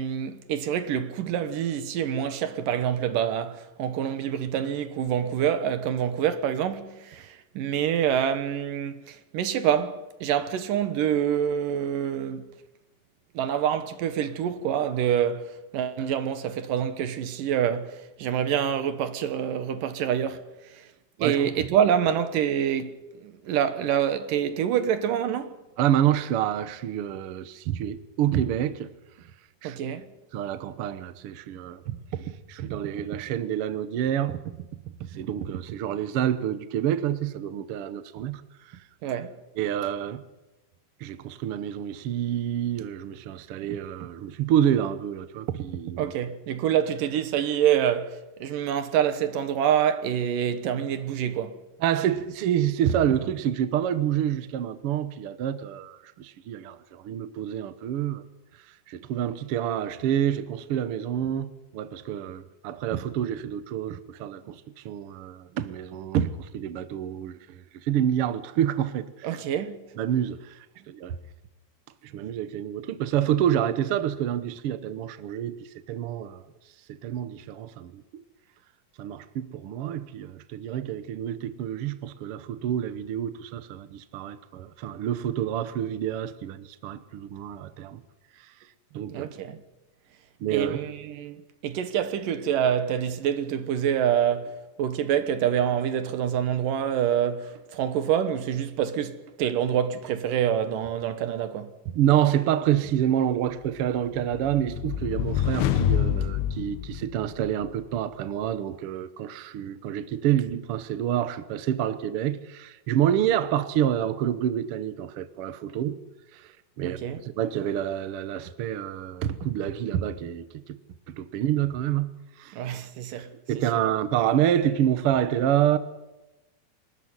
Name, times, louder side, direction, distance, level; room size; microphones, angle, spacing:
voice 1, 0.0-12.5 13.3-20.4 20.7-20.9 21.2-25.5 29.6-30.1 39.0-39.4 46.0-51.6 69.2-69.9 89.0-89.6 90.5-101.7 116.8-117.2 122.5-123.8, right 9 dB, 70° right, 2.8 m, -26 dB
voice 2, 21.2-21.5 25.8-28.9 29.6-29.8 30.3-34.6 35.0-38.4 38.7-38.8 39.6-40.2 41.0-46.1 51.8-58.2 58.9-69.3 70.0-70.5 70.9-71.2 72.0-75.6 75.9-76.4 76.9-78.2 79.0-88.0 88.9-89.3 90.4-90.8 101.9-116.0 116.3-116.4 116.8-120.8 121.1-122.1 122.4-122.6 123.5-125.8, right 10 dB, 90° right, 1.2 m, -28 dB
sound 1, 103.8-107.7, left 10 dB, 85° left, 3.0 m, -27 dB
25.0 x 13.5 x 9.7 m
omnidirectional pair, 4.2 m